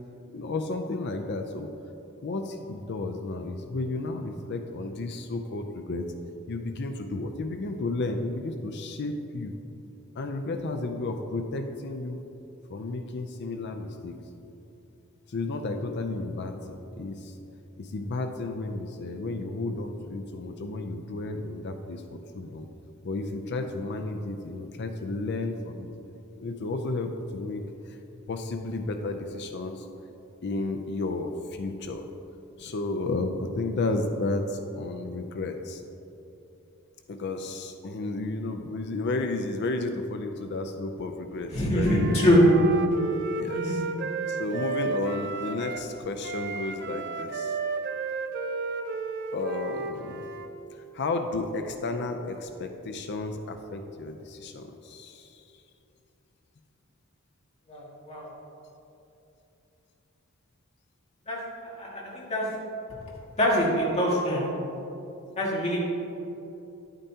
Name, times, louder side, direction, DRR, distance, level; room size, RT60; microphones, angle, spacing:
voice 1, 0.3-1.7 2.2-6.1 6.5-9.5 10.1-12.2 12.7-14.2 15.3-17.4 17.8-22.7 23.0-25.9 26.4-28.0 28.3-29.9 30.4-32.1 32.6-35.8 37.1-42.4 43.4-43.8 44.3-47.6 49.3-50.2 50.7-55.6, left 2 dB, 55° left, 6 dB, 0.5 m, -32 dB
voice 2, 41.5-42.4 43.4-43.8 57.7-58.3 61.3-61.4 61.6-62.5 63.4-64.5 65.4-65.8, left 1 dB, 30° left, -6 dB, 2.0 m, -24 dB
Wind instrument woodwind instrument, 41.8-45.9 46.2-50.5, right 4 dB, 55° right, 0.5 m, -33 dB
10.0 x 8.9 x 2.8 m, 2.9 s
head